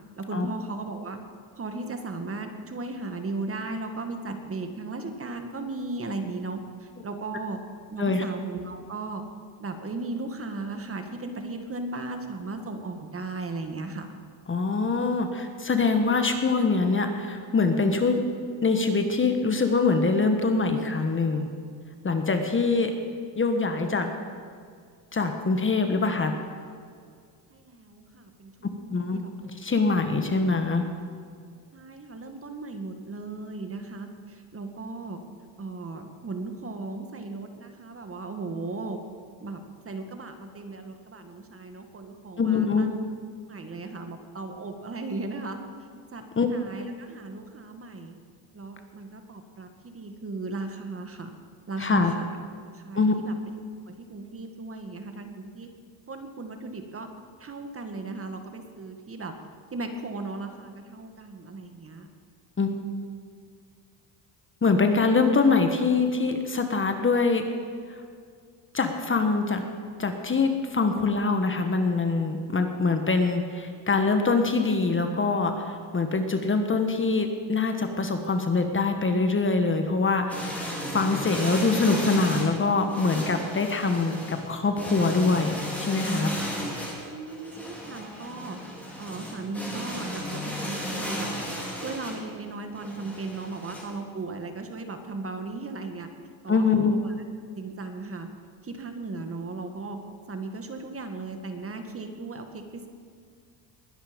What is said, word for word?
แล้วคุณพ่อเขาก็บอกว่าพอที่จะสามารถช่วยหาดีลได้แล้วก็มีจัดเบรกทางราชการก็มีอะไรอย่างงี้เนาะแล้วก็น้องสาวของเราก็แบบเฮ้ยมีลูกค้าอะค่ะที่เป็นประเทศเพื่อนบ้านสามารถส่งออกได้อะไรอย่างเงี้ยค่ะอ๋อแสดงว่าช่วงเนี้ยเนี่ยเหมือนเป็นช่วงในชีวิตที่รู้สึกว่าเหมือนได้เริ่มต้นใหม่อีกครั้งหนึ่งหลังจากที่โยกย้ายจากจากกรุงเทพหรือเปล่าคะใช่แล้วค่ะเป็นช่วงอืมที่แบบที่เชียงใหม่ใช่ไหมใช่ค่ะเริ่มต้นใหม่หมดเลยนะคะแล้วก็เอ่อขนของใส่รถนะคะแบบว่าโอ้โฮแบบใส่รถกระบะมาเต็มเลยรถกระบะน้องชายเนาะขนของอือฮึมาตั้งใหม่เลยอะค่ะแบบเตาอบอะไรอย่างเงี้ยนะคะจัดอืมขายแล้วก็หาลูกค้าใหม่แล้วมันก็ตอบรับที่ดีคือราคาค่ะราคาค่ะขายราคาอือฮึที่แบบไม่ได้สูงกว่าที่กรุงเทพด้วยอย่างเงี้ยค่ะทั้งๆที่ต้นทุนวัตถุดิบก็เท่ากันเลยนะคะเราก็ไปซื้อที่แบบที่แมคโครเนาะราคาก็เท่ากันอะไรอย่างเงี้ย อืม เหมือนเป็นการเริ่มต้นใหม่ที่ที่สตาร์ตด้วยจากฟังจากจากที่ฟังคุณเล่านะคะมันมันมันเหมือนเป็นการเริ่มต้นที่ดีแล้วก็เหมือนเป็นจุดเริ่มต้นที่น่าจะประสบความสำเร็จได้ไปเรื่อยๆเลยเพราะว่าฟังเสียงแล้วดูสนุกสนานแล้วก็เหมือนกับได้ทำกับครอบครัวด้วยใช่ไหมคะใช่ใช่ค่ะแล้วก็เอ่อสามีก็แบบคอยแบบช่วยเราเล็กๆน้อยๆตอนทำเป็นเนาะแบบว่าตอนเราป่วยอะไรก็ช่วยแบบทำเบราวนีอะไรอย่างเงี้ยแต่อืว่าพอเรามาอจริงจังค่ะที่ภาคเหนือเนาะเราก็สามีก็ช่วยทุกอย่างเลยแต่งหน้าเค้กด้วยเอาเค้กไป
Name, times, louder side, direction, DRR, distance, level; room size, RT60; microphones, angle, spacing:
voice 1, 0.2-1.2 1.6-7.6 7.9-9.2 9.6-14.1 27.5-29.5 30.2-30.3 31.7-35.2 35.6-39.0 39.4-42.9 43.5-45.6 46.1-46.2 46.5-48.2 48.5-51.3 51.7-52.4 52.7-53.5 53.9-55.7 56.1-57.1 57.4-59.3 59.7-62.1 87.1-88.6 89.0-91.4 91.8-96.1 96.4-97.1 97.5-98.3 98.6-100.0 100.3-102.9, right 3 dB, 30° right, 6 dB, 1.8 m, -36 dB
voice 2, 14.5-18.2 18.6-21.5 22.0-22.9 23.3-24.1 25.1-26.3 28.9-29.2 29.5-30.9 42.4-42.9 46.4-46.5 51.8-52.1 52.9-53.1 62.6-62.7 64.6-67.4 68.7-69.6 70.0-86.3 96.5-96.9, left 4 dB, 25° left, 6 dB, 1.4 m, -24 dB
sound 1, 80.3-93.8, equal, 5° left, 4.4 m, -34 dB
21.0 x 10.0 x 5.3 m, 2.2 s
cardioid pair, 95°, 46 cm